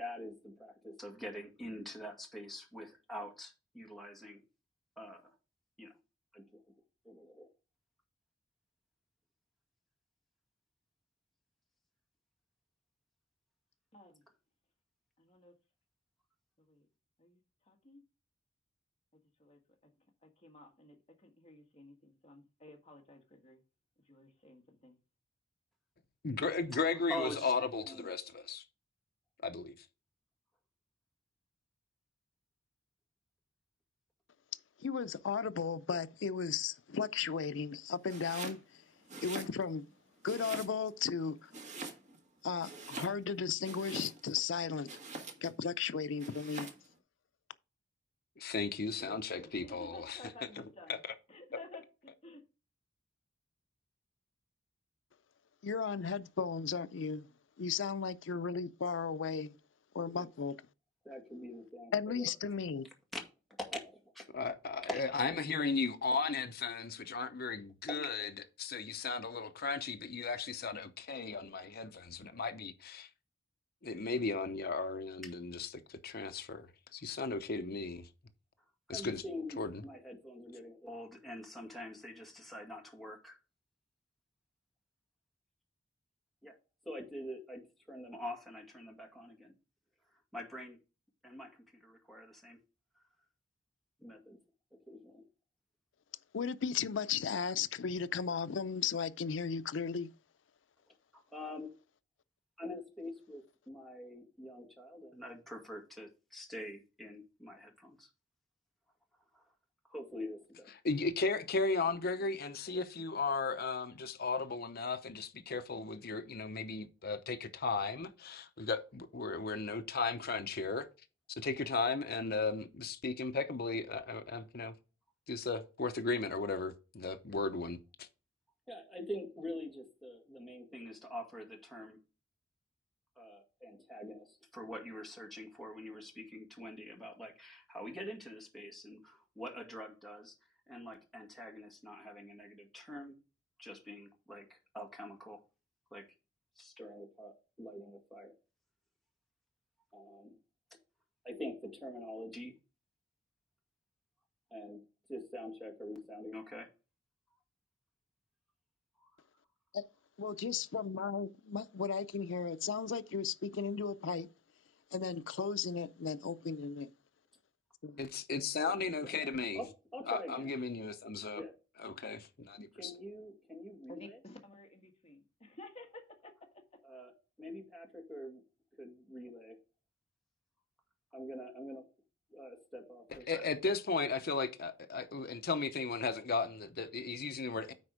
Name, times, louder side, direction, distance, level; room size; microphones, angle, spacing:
voice 1, 0.0-4.4 5.0-5.3 5.8-5.9 6.3-6.6 7.0-7.5 26.7-26.8 27.1-28.1 60.1-60.3 61.0-62.3 63.1-63.2 63.6-64.3 64.8-65.0 67.9-68.0 75.2-75.3 78.9-83.4 86.4-86.5 86.8-89.5 90.3-90.8 91.2-92.6 94.0-94.4 94.9-95.2 101.3-101.7 102.6-108.1 109.3-109.4 109.9-110.7 128.7-132.0 133.2-140.3 140.7-143.2 143.6-145.4 145.9-146.1 146.6-148.3 149.9-150.4 151.2-152.6 154.5-154.8 155.1-156.7 159.0-159.1 168.6-168.7 169.0-169.3 169.5-170.5 171.4-171.5 172.7-174.2 176.8-178.4 178.8-179.6 181.1-181.9 182.3-183.4, left 1 dB, ahead, 2.0 m, -46 dB
voice 2, 15.2-15.5 16.7-16.8 17.2-17.4 17.7-18.0 19.4-19.6 20.4-21.0 21.2-23.6 24.1-25.0 49.0-51.0 51.3-51.8 52.2-52.4 173.9-176.3, left 2 dB, 35° left, 1.6 m, -53 dB
voice 3, 26.2-28.6 29.4-29.7 48.4-51.1 64.3-68.3 68.6-73.1 73.8-76.7 76.9-78.0 78.9-79.2 79.6-79.7 110.8-120.9 121.4-124.7 125.3-128.1 168.0-169.6 170.1-171.4 171.8-172.9 183.3-187.7, left 4 dB, 55° left, 0.8 m, -36 dB
voice 4, 34.8-38.6 39.2-39.8 40.2-41.5 42.4-44.9 45.4-46.7 55.6-57.3 57.6-59.5 59.9-60.6 61.9-62.9 96.3-100.1 159.7-159.8 160.2-164.3 164.9-166.9 167.8-168.0, left 6 dB, 75° left, 0.5 m, -35 dB
Domestic sounds home sounds, 38.0-38.6 39.0-39.9 40.2-41.0 41.5-42.3 42.6-44.4 44.9-45.6 46.2-46.9, right 3 dB, 40° right, 1.6 m, -45 dB
9.4 x 4.3 x 4.9 m
head